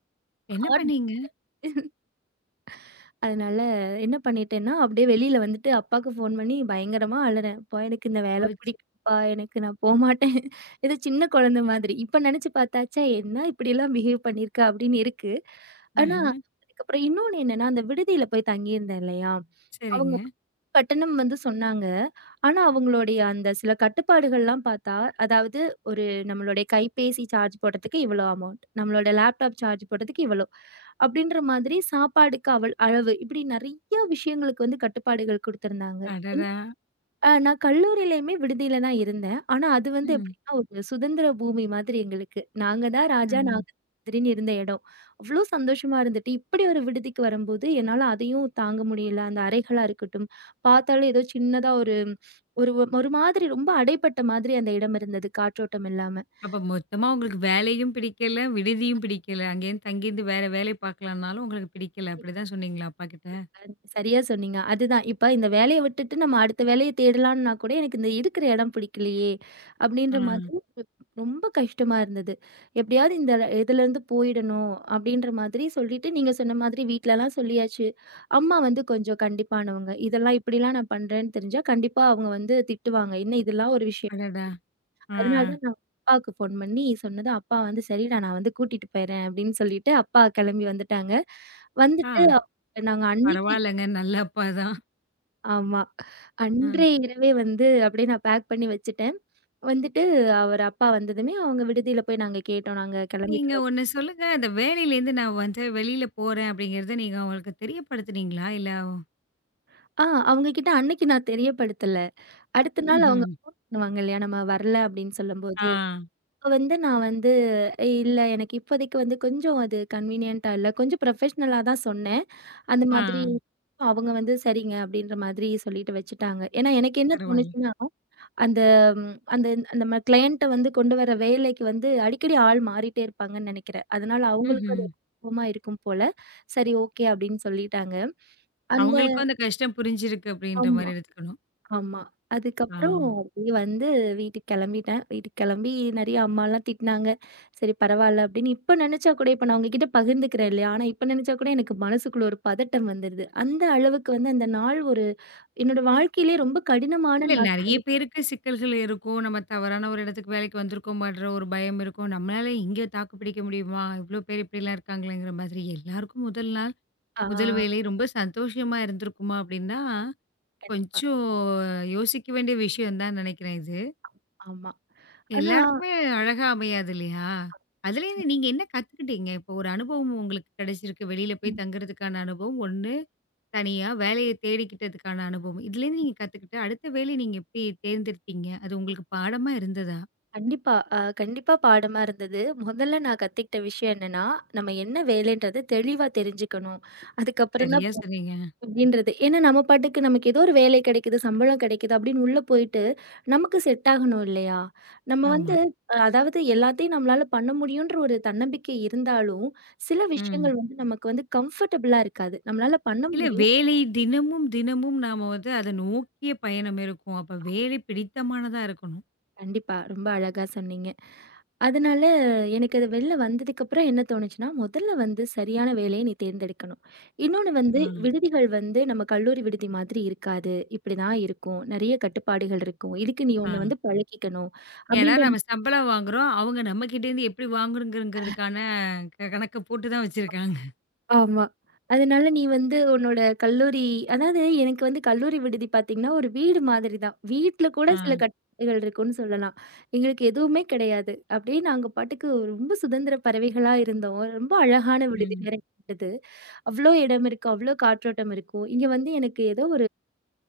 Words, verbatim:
என்ன பண்ணீங்க? அதனால என்ன பண்ணிட்டேன்னா, அப்படியே வெளியில வந்துட்டு அப்பாக்கு ஃபோன் பண்ணி பயங்கரமா அழுறேன். "அப்பா எனக்கு இந்த வேலை போச்சு. பிடிக்கலப்பா, எனக்கு நான் போமாட்டேன்." ஏதோ சின்ன குழந்தை மாதிரி. இப்ப நெனச்சு பார்த்தா, ச்சே என்ன இப்படிலாம் பிஹேவ் பண்ணியிருக்கா அப்படின்னு இருக்கு. ஆனா, ஆஹ. அதுக்கப்புறம் இன்னொன்னு என்னன்னா, அந்த விடுதியில போய் தங்கியிருந்தேன் இல்லையா? அவங்க சரிங்க. கட்டணம் வந்து சொன்னாங்க. ஆனா, அவங்களுடைய அந்த சில கட்டுப்பாடுகள்லாம் பார்த்தா, அதாவது ஒரு நம்மளுடைய கைபேசி சார்ஜ் போடுறதுக்கு இவ்வளோ அமௌண்ட். நம்மளோட லேப்டாப் சார்ஜ் போடுறதுக்கு இவ்வளோ. அப்படின்ற மாதிரி சாப்பாடுக்கு அவள் அளவு. இப்படி நெறைய விஷயங்களுக்கு வந்து கட்டுப்பாடுகள் குடுத்திருந்தாங்க. அடடா! அ நான் கல்லூரியிலயுமே விடுதியில தான் இருந்தேன். ஆனா, அது வந்து ம். எப்படின்னா, ஒரு சுதந்திர பூமி மாதிரி எங்களுக்கு. நாங்க தான் ராஜா, ம். நாங்க தான் மந்திரின்னு இருந்த இடம். அவ்ளோ சந்தோஷமா இருந்துட்டு, இப்படி ஒரு விடுதிக்கு வரும்போது, என்னால அதையும் தாங்க முடியல. அந்த அறைகளா இருக்கட்டும், பார்த்தாலே ஏதோ சின்னதா ஒரு ஒரு ஒரு மாதிரி ரொம்ப அடைப்பட்ட மாதிரி அந்த இடம் இருந்தது, காற்றோட்டம் இல்லாம. அப்ப மொத்தமா உங்களுக்கு வேலையும் பிடிக்கல, விடுதியும் பிடிக்கல. அங்கேருந்து தங்கியிருந்து வேற வேலை பார்க்கலான்னாலும் உங்களுக்கு பிடிக்கல. அப்படிதான் சொன்னீங்களா அப்பாகிட்ட? சரியா சொன்னீங்க. அதுதான். இப்ப இந்த வேலைய விட்டுட்டு நம்ம அடுத்த வேலைய தேடலான்னா கூட, எனக்கு இந்த இருக்கிற இடம் பிடிக்கலையே! அப்டின்ற ஆ. மாதிரி ரொம்ப கஷ்டமா இருந்தது. எப்படியாவது இந்த இதுலருந்து போயிடணும் அப்டின்ற மாதிரி சொல்லிட்டு, நீங்க சொன்ன மாதிரி வீட்லலாம் சொல்லியாச்சு. அம்மா வந்து கொஞ்சம் கண்டிப்பானவங்க. இதெல்லாம் இப்படிலாம் நான் பண்றேன்னு தெரிஞ்சா, கண்டிப்பா அவங்க வந்து திட்டுவாங்க. என்ன இதெல்லாம் ஒரு விஷயம். அடடா! ஆ. அதனால தான் நான் அப்பாவுக்கு ஃபோன் பண்ணி சொன்னதும், அப்பா வந்து சரிடா நான் வந்து கூட்டிட்டு போயிறேன் அப்டின்னு சொல்லிட்டு, அப்பா கெளம்பி வந்துட்டாங்க. ஆ. வந்துட்டு நாங்க அன்னைக்கு பரவால்லங்க. நல்ல அப்பா தான். ஆமா. ம். அன்றைய இரவே வந்து அப்படியே நான் பேக் பண்ணி வச்சுட்டேன். வந்துட்டு அவர் அப்பா வந்ததுமே அவங்க விடுதியில போய் நாங்க கேட்டோம். நாங்க நீங்க கிளம்பிட்டோம். ஒண்ணு சொல்லுங்க. அந்த வேலையிலேருந்து நான் வந்து வெளியில போறேன் அப்படிங்கிறத நீங்க அவங்களுக்கு தெரியப்படுத்துனீங்களா? இல்ல ஆ அவங்க கிட்ட அன்னைக்கு நான் தெரியப்படுத்தல. அடுத்த நாள் அவங்க ம்ஹ்ம். ஃபோன் பண்ணுவாங்க இல்லையா? நம்ம வரல அப்படின்னு சொல்லும்போது. ஆ. அப்ப வந்து நான் வந்து இல்ல எனக்கு இப்போதைக்கு வந்து கொஞ்சம் அது கன்வீனியன்ட்டா இல்ல. கொஞ்சம் ப்ரொஃபஷ்னலா தான் சொன்னேன். அந்த ஆ. மாதிரி அவங்க வந்து சரிங்க அப்படின்ற மாதிரி சொல்லிட்டு வச்சுட்டாங்க. ஏன்னா எனக்கு என்ன பரவால்ல. தோணுச்சுன்னா அந்த ம் அந்த நம்ம கிளையண்ட்ட வந்து கொண்டு வர வேலைக்கு வந்து அடிக்கடி ஆள் மாறிட்டே இருப்பாங்கன்னு நெனைக்கிறேன். அதனால அவங்களுக்கும் ம்ஹ்ம். அது கோவமா இருக்கும் போல. சரி ஓகே அப்படின்னு சொல்லிட்டாங்க. அந்த அவங்களுக்கும் அந்த கஷ்டம் புரிஞ்சிருக்கு அப்படின்ற ஆமா, மாரி எடுத்துக்கணும். ஆமா. ஆ. அதுக்கப்புறம் அப்படியே வந்து வீட்டுக்கு கெளம்பிட்டேன். வீட்டுக்கு கெளம்பி நெறைய அம்மாலாம் திட்டினாங்க. சரி பரவால்ல அப்படின்னு இப்ப நெனச்சா கூட இப்ப நான் உங்ககிட்ட பகிர்ந்துக்கிறேன் இல்லையா? ஆனா இப்ப நெனச்சா கூட எனக்கு மனசுக்குள்ள ஒரு பதட்டம் வந்துருது. அந்த அளவுக்கு வந்து அந்த நாள் ஒரு என்னோட வாழ்க்கையிலேயே ரொம்ப கடினமான இல்ல நாள். நெறைய பேருக்கு சிக்கல்கள் இருக்கும். நம்ம தவறான ஒரு இடத்துக்கு வேலைக்கு வந்திருக்கோமான்ற ஒரு பயம் இருக்கும். நம்மளால இங்க தாக்கு பிடிக்க முடியுமா? இவ்ளோ பேர் இப்படிலாம் இருக்காங்களேங்கிற மாதிரி. எல்லாருக்கும் முதல் நாள், ஆ முதல் வேலை ரொம்ப சந்தோஷமா இருந்திருக்குமா? அப்படின்னா, கண்டிப்பா. கொஞ்சம் யோசிக்க வேண்டிய விஷயம் தான் நெனைக்கிறேன் இது. ஆமா. ஆனா எல்லாருக்குமே அழகா அமையாது இல்லையா? அதுலேருந்து நீங்க என்ன கத்துக்கிட்டீங்க? இப்போ ஒரு அனுபவம் உங்களுக்கு கிடைச்சிருக்கு. வெளியில போய் ம். தங்குறதுக்கான அனுபவம் ஒண்ணு, தனியா வேலைய தேடிக்கிட்டதுக்கான அனுபவம். இதுலேருந்து நீங்க கத்துக்கிட்டு, அடுத்த வேலைய நீங்க எப்படி தேர்ந்தெடுத்தீங்க? அது உங்களுக்கு பாடமா இருந்ததா? கண்டிப்பா. அ கண்டிப்பா பாடமா இருந்தது. முதல்ல நான் கத்துக்கிட்ட விஷயம் என்னன்னா, நம்ம என்ன வேலைன்றத தெளிவா தெரிஞ்சுக்கணும். அதுக்கப்புறம் தான் சரியா சொன்னீங்க. அப்படின்றது. ஏன்னா நம்ம பாட்டுக்கு நமக்கு ஏதோ ஒரு வேலை கிடைக்குது, சம்பளம் கிடைக்குது அப்படின்னு உள்ள போயிட்டு, நமக்கு செட் ஆகணும் இல்லையா? நம்ம ஆமா. வந்து அ அதாவது எல்லாத்தையும் நம்மளால பண்ண முடியுன்ற ஒரு தன்னம்பிக்கை இருந்தாலும், சில ம். விஷயங்கள் வந்து நமக்கு வந்து கம்ஃபர்டபுளா இருக்காது. நம்மளால பண்ண இல்ல முடியும். வேலை தினமும், தினமும் நாம வந்து அத நோக்கிய பயணம் இருக்கும். அப்ப வேலை பிடித்தமானதா இருக்கணும். கண்டிப்பா. ரொம்ப அழகா சொன்னீங்க. அதனால எனக்கு அது வெளில வந்ததுக்கப்புறம் என்ன தோணுச்சுன்னா, முதல்ல வந்து சரியான வேலைய நீ தேர்ந்தெடுக்கணும். இன்னொன்னு வந்து ஆ. விடுதிகள் வந்து நம்ம கல்லூரி விடுதி மாதிரி இருக்காது. இப்படிதான் இருக்கும். நெறைய கட்டுப்பாடுகள் இருக்கும். இதுக்கு நீ ஆ. உன்ன வந்து பழக்கிக்கணும். ஏன்னா அப்படின்ற நம்ம சம்பளம் வாங்குறோம். அவங்க நம்மகிட்டேருந்து எப்படி வாங்கணுங்கிறதுக்கான க கணக்க போட்டு தான் வச்சிருக்காங்க. ஆமா. அதனால நீ வந்து உன்னோட கல்லூரி அதாவது எனக்கு வந்து கல்லூரி விடுதி பார்த்தீங்கன்னா, ஒரு வீடு மாதிரி தான். வீட்ல கூட ஆ. சில கட்டுப்பாடுகள் இருக்குன்னு சொல்லலாம். எங்களுக்கு எதுவுமே கிடையாது. அப்படியே நாங்க பாட்டுக்கு ரொம்ப சுதந்திர பறவைகளா இருந்தோம். ரொம்ப அழகான விடுதி ம். வேற இருந்தது. அவ்ளோ இடம் இருக்கு, அவ்ளோ காற்றோட்டம் இருக்கும். இங்க வந்து எனக்கு ஏதோ ஒரு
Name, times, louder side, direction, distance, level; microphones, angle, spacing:
voice 1, 0.5-1.3 8.4-8.6 15.9-16.4 19.8-20.3 36.1-36.7 40.0-40.3 43.3-43.6 56.4-63.5 70.1-70.5 84.1-84.6 85.1-85.6 92.0-92.3 93.2-94.8 96.6-96.8 103.3-109.0 112.9-113.3 115.6-116.1 122.9-123.4 127.1-127.5 134.4-134.9 138.8-141.4 142.7-143.1 157.3-166.7 167.3-170.1 170.7-173.9 175.3-177.5 177.8-183.1 183.5-190.1 197.6-198.5 205.2-205.6 210.2-210.5 213.1-219.0 227.7-228.1 233.4-233.7 234.9-240.7 247.9-248.2 255.2-255.5, left 2 dB, 65° left, 6.1 m, -27 dB
voice 2, 3.2-8.7 9.1-16.3 16.9-19.4 19.9-20.2 20.7-30.5 30.7-36.5 37.2-40.2 40.5-43.6 44.1-44.8 45.2-52.2 52.6-56.2 63.6-70.6 71.2-72.4 72.8-84.1 85.2-85.7 86.1-92.4 92.8-93.4 95.4-99.2 99.6-103.6 110.0-112.1 112.5-113.3 113.7-115.8 116.4-123.4 123.8-127.9 128.4-134.9 135.2-138.1 138.7-139.2 140.6-140.9 141.7-157.8 167.2-167.6 170.6-170.7 174.4-174.7 175.3-175.8 181.4-181.6 190.3-197.8 198.6-209.5 209.9-213.4 219.4-220.9 221.6-235.4 238.2-238.4 241.1-241.5 241.9-248.3 248.6-255.6 255.9-259.9, right 2 dB, 60° right, 2.7 m, -23 dB
head